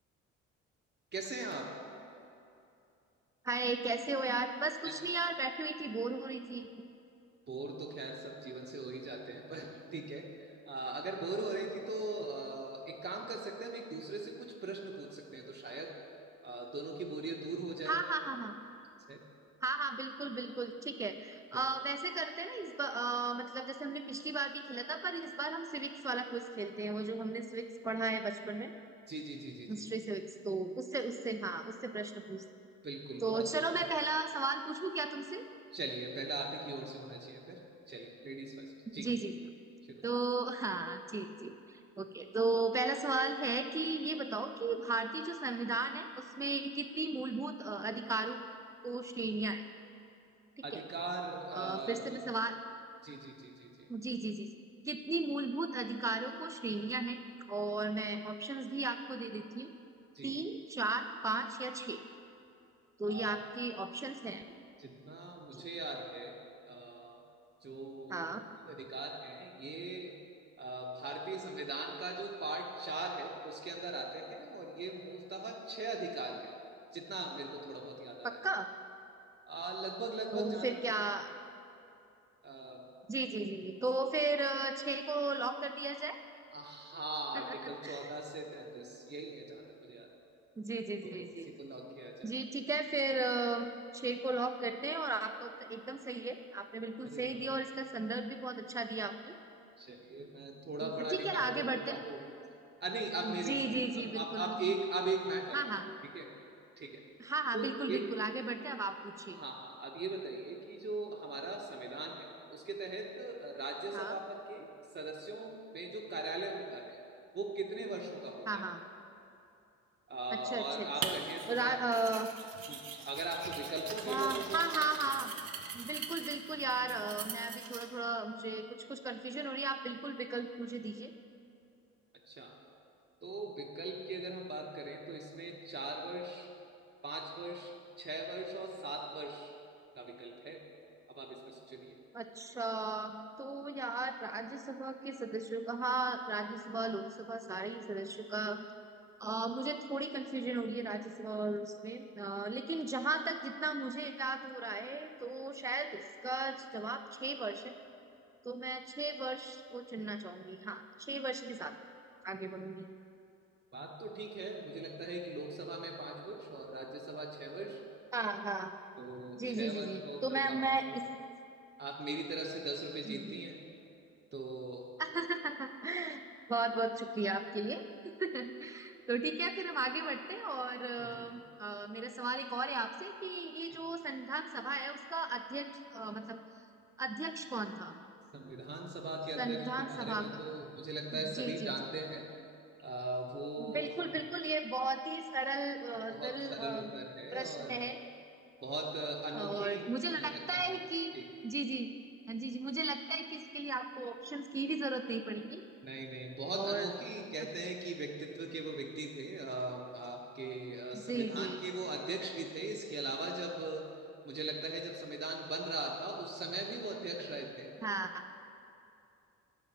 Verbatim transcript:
कैसे हैं आप? हाय, कैसे हो यार? बस कुछ नहीं यार, बैठी हुई थी, बोर हो रही थी। बोर तो खैर सब जीवन से हो ही जाते हैं, पर ठीक है। अ, अगर बोर हो रही थी तो अ, एक काम कर सकते हैं, हम एक दूसरे से कुछ प्रश्न पूछ सकते हैं, तो शायद अ, दोनों की बोरियत दूर हो जाए। हाँ हाँ हाँ हाँ। से हाँ हाँ, बिल्कुल बिल्कुल, ठीक है। ठीक। आ, वैसे करते हैं ना इस बार, अ, मतलब जैसे हमने पिछली बार भी खेला था, पर इस बार हम सिविक्स वाला क्विज खेलते हैं, वो जो हमने सिविक्स पढ़ा है बचपन में। जी जी जी जी जी। हिस्ट्री सिविक्स, तो उससे उससे हाँ, उससे प्रश्न पूछ। बिल्कुल, तो बहुत चलो, मैं बढ़िया। पहला सवाल पूछूं क्या तुमसे? चलिए, पहला आप ही की ओर से होना चाहिए फिर। चलिए, लेडीज फर्स्ट जी। जी जी। शुरू। तो हाँ, ठीक ठीक। ओके, तो पहला सवाल है कि ये बताओ कि भारतीय जो संविधान है उसमें कितनी मूलभूत अ, अधिकारों को श्रेणियां हैं? ठीक है। अधिकार अ, फिर से मैं अ, सवाल। जी जी जी जी जी। जी जी जी। कितनी मूलभूत अधिकारों को श्रेणियां हैं? और मैं ऑप्शंस भी आपको दे देती हूँ। जी। तीन, चार, पांच या छह। तो ये अ, आपके ऑप्शंस हैं। जितना मुझे याद है, अ, जो हाँ मूलभूत अधिकार हैं ये अ, भारतीय संविधान का जो पार्ट चार है उसके अंदर आते हैं, और ये मूलतः छह अधिकार हैं, जितना मेरे को थोड़ा बहुत याद आ रहा है। पक्का? अ, लगभग लगभग तो जहां फिर तक क्या? मुझे अ, जी जी जी जी, तो फिर अ, छह को लॉक कर दिया जाए। हाँ, आर्टिकल चौदह से तैंतीस यही है जहां तक मुझे याद है। जी जी तो जी जी। इसी को लॉक किया जाए। जी ठीक है, फिर अ, छह को लॉक करते हैं, और आपका उत्तर एकदम सही है, आपने बिल्कुल अरे सही दिया, वाह। और इसका संदर्भ भी बहुत अच्छा दिया आपने। चलिए, मैं थोड़ा तो फिर पढ़ा ठीक है, लिखा आगे आदमी बढ़ते था तो। आ, नहीं, अब हैं। मेरी जी जी जी, अब अब बिल्कुल। अब एक अब एक मैं हाँ करता हूँ, हाँ ठीक है। ठीक है। हाँ हाँ, तो बिल्कुल ये, बिल्कुल, आगे बढ़ते हैं, अब आप पूछिए। हाँ हाँ, अब ये बताइए कि जो हमारा संविधान है उसके तहत हाँ राज्यसभा के सदस्यों में जो कार्यालय होता है वो कितने वर्षों का हाँ होता है? हाँ। आ, अच्छा और अच्छा आप कहें अच्छा। तो रा, मैं आपको, अ, हम्म, अगर आपको विकल्पों की हाँ जरूरत हो। हाँ हाँ हाँ, बिल्कुल बिल्कुल यार, अ, मैं अभी थोड़ा थोड़ा, मुझे कुछ कुछ कंफ्यूजन हो रही है, आप बिल्कुल विकल्प मुझे दीजिए। अच्छा, तो विकल्प की अगर हम बात करें तो इसमें चार वर्ष, पांच वर्ष, छह वर्ष और सात वर्ष का विकल्प है। अब आप इसमें से चुनिए। अच्छा, तो यार राज्यसभा के सदस्यों का, हाँ, राज्यसभा लोकसभा सारे ही सदस्यों का, अ, मुझे थोड़ी कंफ्यूजन हो रही है राज्यसभा और उसमें, अ, लेकिन जहां तक जितना मुझे याद हो रहा है, तो शायद इसका जवाब छह वर्ष है। तो मैं छह वर्ष को चुनना चाहूंगी, हाँ, छह वर्ष के साथ आगे बढ़ूंगी। बात तो ठीक है, मुझे लगता है कि लोकसभा में पांच वर्ष और राज्यसभा छह वर्ष। हाँ हाँ। तो जी जी छह जी वर्ष जी, का तो उत्तर मैं मैं काफी सही। इस आप मेरी तरफ से दस रुपए जी जीतती जी। हैं। तो बहुत बहुत शुक्रिया आपके लिए। तो ठीक है, फिर हम आगे बढ़ते हैं, और अ, अ, मेरा सवाल एक और है आपसे कि ये जो संविधान सभा है उसका अध्यक्ष, अ, मतलब अध्यक्ष कौन था? संविधान सभा के अध्यक्ष के संविधान बारे सभा में का। तो मुझे लगता है जी सभी जी जी, जानते हैं। आ, बिल्कुल वो बिल्कुल, ये बहुत ही सरल, अ, बहुत सरल सरल अ, उत्तर है, प्रश्न और है। बहुत अनोखी। और मुझे मुझे लगता लगता है है कि, जी। जी जी, जी जी, मुझे लगता है कि इसके लिए आपको ऑप्शंस की भी जरूरत नहीं पड़ेगी। नहीं नहीं, बहुत और अनोखी, कहते हैं कि व्यक्तित्व के वो व्यक्ति थे, अ, आपके अ, जी जी संविधान के वो अध्यक्ष भी थे। इसके अलावा जब, मुझे लगता है जब संविधान बन रहा था उस समय भी वो अध्यक्ष रहे थे। हाँ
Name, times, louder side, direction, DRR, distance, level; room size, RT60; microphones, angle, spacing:
voice 1, 1.1-1.7 4.8-4.9 7.5-10.3 10.7-15.9 16.4-18.0 19.1-19.2 29.1-30.0 32.8-33.8 35.7-37.6 37.9-39.1 39.9-40.0 50.6-52.2 53.0-53.9 60.1-60.3 63.1-63.4 64.8-66.4 66.7-67.2 67.6-68.2 68.7-70.1 70.6-76.5 76.9-78.4 79.5-80.7 82.4-82.8 86.5-90.1 91.0-92.3 97.0-97.5 99.8-102.2 102.8-105.6 106.1-106.3 106.8-107.0 107.5-108.0 109.3-114.7 114.9-117.0 117.3-118.6 120.1-121.8 122.7-124.6 132.3-132.5 133.2-136.5 137.0-137.7 138.0-139.6 140.0-140.6 141.1-142.0 163.7-167.8 169.0-170.6 170.9-171.0 171.8-173.6 174.3-174.8 181.0-181.3 188.3-192.3 192.8-194.2 196.1-197.8 198.6-199.9 200.2-200.7 201.1-201.2 205.8-213.9 214.2-217.7, right 2 dB, 30° right, 1 dB, 0.7 m, -40 dB
voice 2, 3.4-6.7 17.8-18.5 19.6-28.7 29.7-32.4 33.2-35.4 39.0-39.5 40.0-48.4 48.8-49.6 50.7-50.8 51.5-52.6 53.9-54.5 54.8-57.2 57.5-59.7 60.2-62.0 63.0-64.4 65.5-65.6 68.1-68.4 78.2-78.7 80.3-81.3 83.1-86.2 87.5-88.1 90.6-91.5 92.2-93.7 93.9-99.3 100.8-102.0 103.2-104.6 105.5-105.9 107.2-109.4 113.9-114.2 118.5-118.8 120.3-121.2 121.5-122.3 124.1-125.3 125.7-131.1 142.1-148.7 149.2-157.7 158.4-161.7 162.2-162.9 168.1-168.7 169.4-171.0 173.1-173.4 175.0-176.2 176.5-186.4 187.0-187.9 189.4-190.3 191.3-191.7 193.6-196.9 197.3-198.0 199.3-201.2 201.4-201.9 202.3-205.6 206.5-206.9 210.9-211.6 217.8-218.1, right 3 dB, 10° right, 8 dB, 0.3 m, -36 dB
sound 1, 121.0-121.6 121.9-127.8, right 7 dB, 75° right, 0.6 m, -42 dB
6.1 x 4.9 x 4.0 m, 2.6 s
hypercardioid pair, 55°, 33 cm